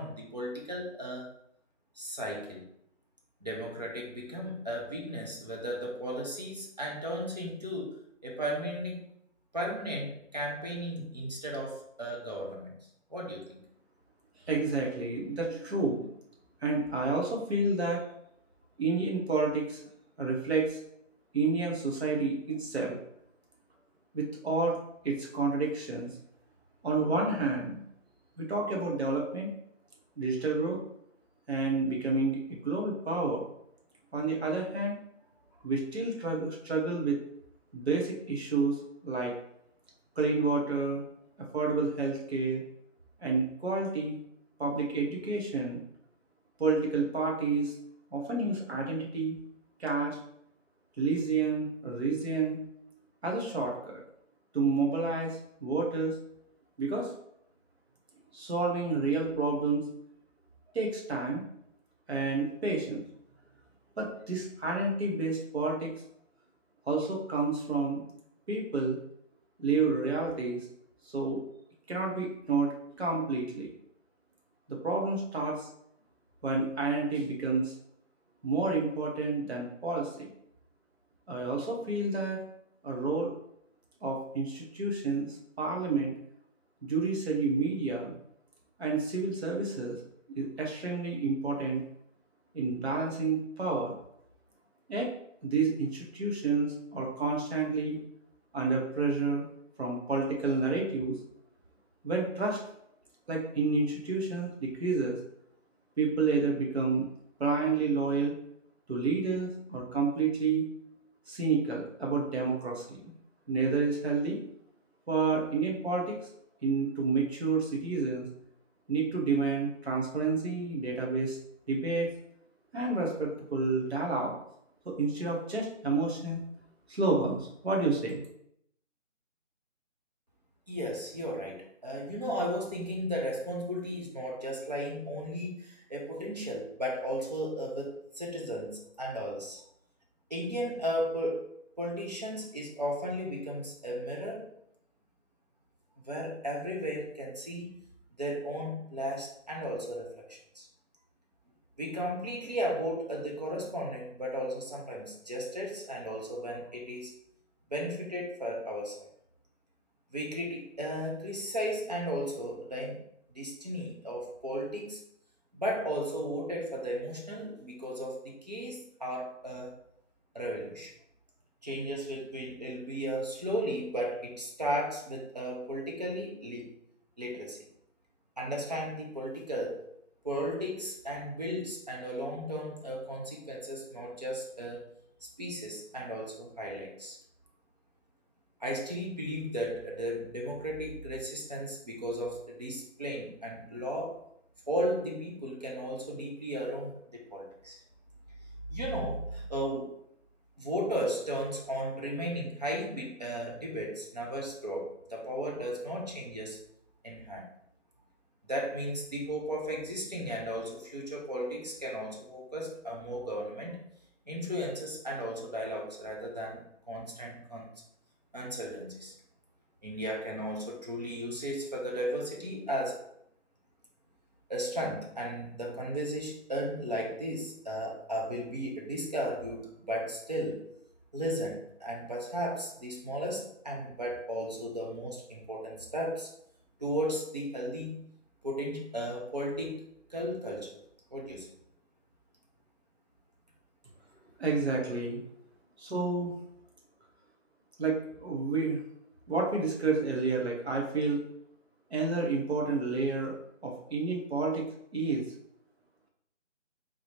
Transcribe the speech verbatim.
The political uh, cycle. Democratic become a witness whether the policies and turns into a permanent, permanent campaigning instead of uh, governments. What do you think? Exactly, that's true. And I also feel that Indian politics reflects Indian society itself with all its contradictions. On one hand, we talk about development, digital growth, and becoming a global power. On the other hand, we still struggle struggle with basic issues like clean water, affordable healthcare, and quality public education. Political parties often use identity, caste, religion, region as a shortcut to mobilize voters because solving real problems takes time and patience. But this identity based politics also comes from people live realities, so it cannot be ignored completely. The problem starts when identity becomes more important than policy. I also feel that a role of institutions, parliament, judiciary, media, and civil services is extremely important in balancing power. Yet, these institutions are constantly under pressure from political narratives. When trust, like in institutions, decreases, people either become blindly loyal to leaders or completely cynical about democracy. Neither is healthy for Indian politics. Into mature citizens need to demand transparency, database debates, and respectful dialogues. So instead of just emotion slogans, what do you say? Yes, you're right. Uh, you know, I was thinking the responsibility is not just lying only a potential, but also uh, with citizens and others. Indian uh, po- politicians is oftenly becomes a mirror where everywhere can see their own last and also reflections. We completely about uh, the correspondent, but also sometimes justice and also when it is benefited for ourselves. We criti- uh, criticize and also the destiny of politics, but also voted for the emotional because of the case or a revolution. Changes will be, will be uh, slowly, but it starts with uh, politically li- literacy. Understand the political politics and builds and a long-term uh, consequences, not just uh, species and also highlights. I still believe that the democratic resistance because of the discipline and law for the people can also deeply around the politics. You know, uh, voters turns on remaining high bit, uh, debates never stop. The power does not changes in hand. That means the hope of existing and also future politics can also focus on more government influences and also dialogues rather than constant cons- consultancies. India can also truly use it for the diversity as a strength, and the conversation like this uh, uh, will be disargued but still listen. And perhaps the smallest and but also the most important steps towards the healthy potent, uh, political culture. What do you say? Exactly. So, like we, what we discussed earlier, like I feel another important layer of Indian politics is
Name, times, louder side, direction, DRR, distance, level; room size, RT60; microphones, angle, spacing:
voice 1, 0.0-1.3 2.0-2.6 3.4-9.0 9.5-12.7 13.1-13.6 130.7-139.6 140.3-141.5 141.8-144.5 146.1-147.8 148.2-150.7 151.8-157.1 157.7-159.1 160.1-163.1 163.3-165.0 165.5-169.8 170.3-170.9 171.6-176.7 177.2-177.7 178.4-179.9 180.2-184.8 185.4-187.2 188.6-194.2 194.7-197.8 198.7-199.9 200.6-206.6 207.0-207.5 208.5-213.8 214.3-217.7 218.3-219.1 219.8-223.0 224.5-230.6 231.1-236.3 236.8-238.0 238.4-239.8 240.1-240.8 241.1-241.5, equal, 35° right, -1 dB, 0.7 m, -35 dB
voice 2, 14.5-16.1 16.6-18.0 18.8-19.8 20.2-20.8 21.3-23.0 24.1-24.8 25.0-26.2 26.8-27.8 28.4-29.5 30.2-30.8 31.5-33.5 34.1-35.0 35.6-37.2 37.7-39.3 40.2-41.0 41.4-42.6 43.2-44.2 44.6-45.8 46.6-47.7 48.1-49.4 49.8-50.2 51.0-52.6 53.2-54.0 54.5-56.1 56.8-57.1 58.3-59.8 60.7-61.4 62.1-63.0 64.0-65.9 66.9-68.0 68.5-69.0 69.6-70.6 71.1-71.4 71.9-73.7 74.7-75.7 76.4-77.7 78.4-80.3 81.3-82.4 82.8-83.3 84.0-86.1 86.8-88.1 88.8-90.0 90.3-91.8 92.5-93.9 94.9-95.1 95.4-98.0 98.5-99.4 99.8-101.2 102.0-102.6 103.3-105.2 106.0-107.1 107.4-108.3 108.9-110.7 111.3-113.1 113.5-114.4 115.1-116.2 116.6-118.3 118.9-121.4 121.7-122.1 122.7-124.3 124.8-126.4 126.9-128.2 244.4-245.2 245.8-246.3 247.8-248.8 249.3-251.2 251.9-253.4 253.6-254.7 254.9-255.2, right 3 dB, 55° right, -1 dB, 1.1 m, -30 dB
3.8 x 3.0 x 3.2 m, 0.72 s
figure-of-eight pair, 170°, 38 cm